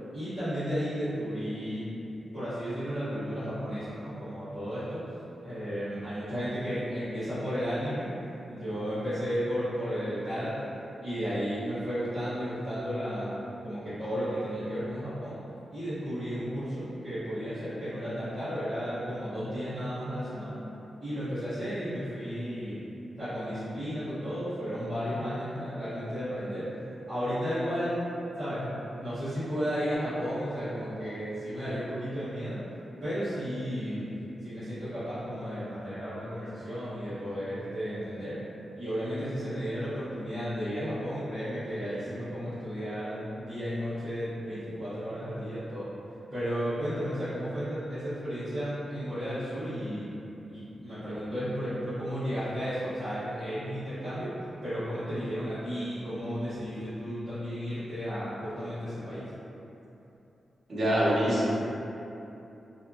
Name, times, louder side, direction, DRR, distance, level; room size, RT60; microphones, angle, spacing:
voice 1, 0.1-5.0 5.4-8.1 8.5-10.7 11.0-13.4 13.6-15.4 15.7-20.6 21.0-22.8 23.2-26.7 27.1-28.1 28.4-32.6 33.0-34.0 34.4-38.4 38.7-45.9 46.3-50.1 50.5-54.3 54.6-59.2, equal, 25° right, -18 dB, 0.9 m, -33 dB
voice 2, 60.7-61.5, equal, 40° right, -7 dB, 0.6 m, -24 dB
2.7 x 2.4 x 2.4 m, 2.9 s
wide cardioid pair, 165°, 0 cm